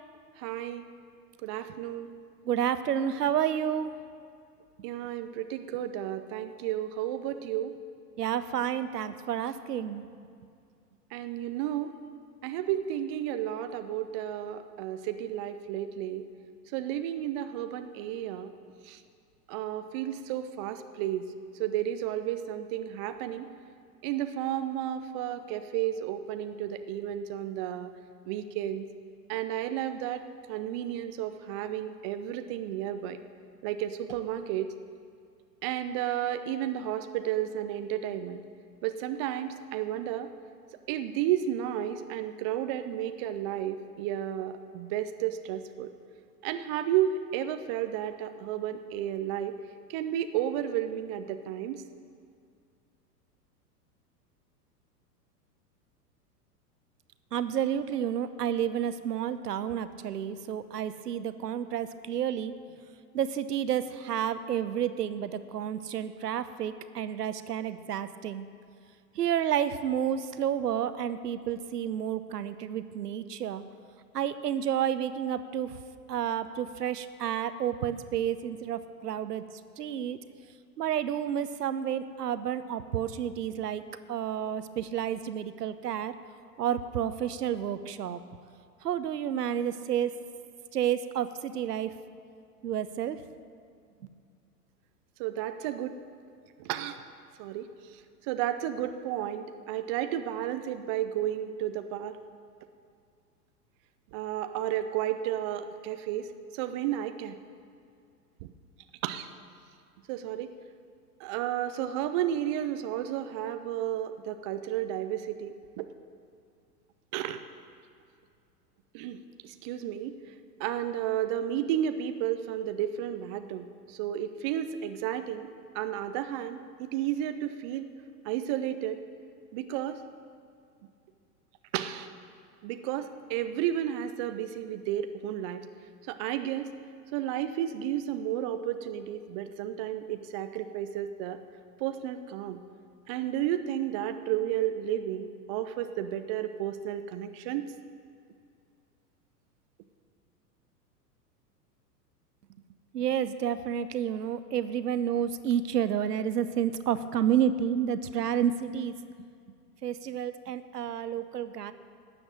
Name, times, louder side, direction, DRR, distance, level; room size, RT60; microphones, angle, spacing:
voice 1, 0.4-0.8 1.4-2.1 4.8-7.7 11.1-11.9 12.4-16.2 16.7-18.5 18.8-19.0 19.5-21.2 21.6-23.5 24.0-27.9 28.3-28.9 29.3-30.2 30.5-33.2 33.6-34.7 35.6-38.4 38.8-40.3 40.9-45.9 46.4-49.5 49.9-51.8 95.2-96.0 96.6-97.0 97.4-102.2 104.1-106.3 106.5-107.4 108.4-108.5 109.0-109.3 110.1-110.5 111.2-115.9 117.1-117.4 118.9-119.2 119.4-120.2 120.6-125.5 125.7-127.9 128.2-129.0 129.5-130.0 131.7-132.1 132.6-135.6 136.1-136.7 137.1-141.4 141.8-142.6 143.1-147.7, right 11 dB, 20° right, 9 dB, 0.3 m, -32 dB
voice 2, 2.4-3.9 8.2-10.1 57.3-62.5 63.1-68.5 69.1-73.6 74.1-75.7 76.1-79.4 79.8-80.2 80.8-83.8 84.1-86.2 86.6-88.2 88.8-90.1 90.7-91.9 92.6-93.2 152.9-158.9 159.8-161.7, right 9 dB, 75° right, 12 dB, 0.9 m, -30 dB
12.5 x 7.8 x 8.9 m, 2.3 s
hypercardioid pair, 100°, 48 cm